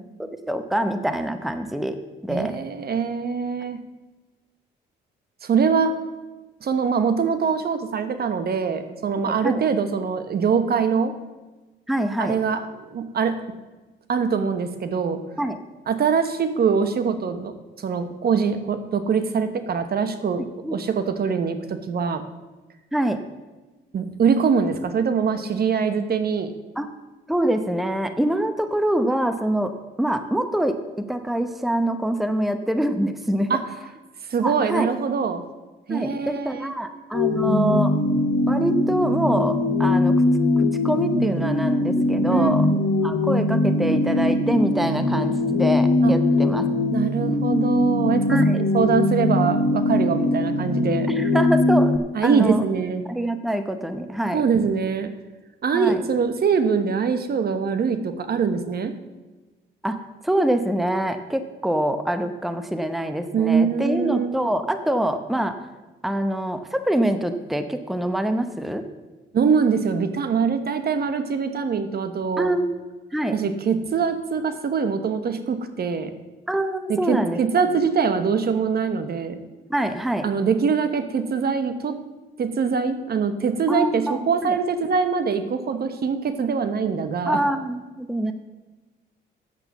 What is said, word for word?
どうでしょうかみたいな感じで。えー、それはそのまあもともとお仕事されてたので、そのまあある程度その業界のはいはあれいがある、あると思うんですけど、はい新しくお仕事のその個人独立されてから新しくお仕事取りに行くときははい売り込むんですか、それともまあ知り合いづてに。あそうですね今のところはそのまあ元いた会社のコンサルもやってるんですね。あすごい、はないるほど。へはい、だからえあの割ともうあの口、口コミっていうのはなんですけど、あ声かけていただいてみたいな感じでやってます。なるほど。悦子さんに相談すればわかるよみたいな感じで。そうあいいですね。ありがたいことにはいそうですね。はい、その成分で相性が悪いとかあるんですね。あそうですね結構あるかもしれないですね。っていうのとあとまああのサプリメントって結構飲まれます？飲むんですよ。ビタマル大体マルチビタミンとあとはい、私血圧がすごいもともと低くてでそうなんです血圧自体はどうしようもないので、はいはい、あのできるだけ鉄剤と鉄剤あの鉄剤って処方される鉄剤まで行くほど貧血ではないんだが。あ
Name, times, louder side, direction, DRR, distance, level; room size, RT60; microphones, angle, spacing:
voice 1, 0.2-2.5 9.3-9.6 11.9-12.4 15.4-15.6 20.6-20.8 22.9-23.2 26.8-26.9 27.3-29.7 30.0-30.8 31.1-33.5 34.4-34.9 35.9-37.9 38.5-40.2 40.6-42.7 43.0-46.7 48.3-48.6 51.1-52.0 52.2-52.6 53.1-54.5 55.7-56.0 59.8-60.0 60.2-65.6 66.0-68.9 72.4-72.8 73.1-73.3 76.5-77.4 79.7-80.3 83.7-84.6 87.3-88.3, right 1 dB, ahead, 8 dB, 0.8 m, -25 dB
voice 2, 2.3-3.8 5.4-6.0 6.6-11.1 12.2-13.4 14.1-15.2 15.9-17.5 17.8-20.4 20.7-22.2 23.9-26.5 33.5-33.6 34.3-35.4 35.9-36.7 42.3-42.6 46.0-46.2 46.9-51.1 52.1-53.0 54.3-55.1 55.6-58.9 63.3-64.5 69.3-72.5 73.3-76.1 76.9-79.4 80.2-82.0 82.4-87.4, right 6 dB, 50° right, 9 dB, 1.1 m, -23 dB
sound 1, 37.1-52.0, left 2 dB, 65° left, 1.2 m, -21 dB
8.9 x 7.7 x 7.1 m, 1.2 s
cardioid pair, 90°, 20 cm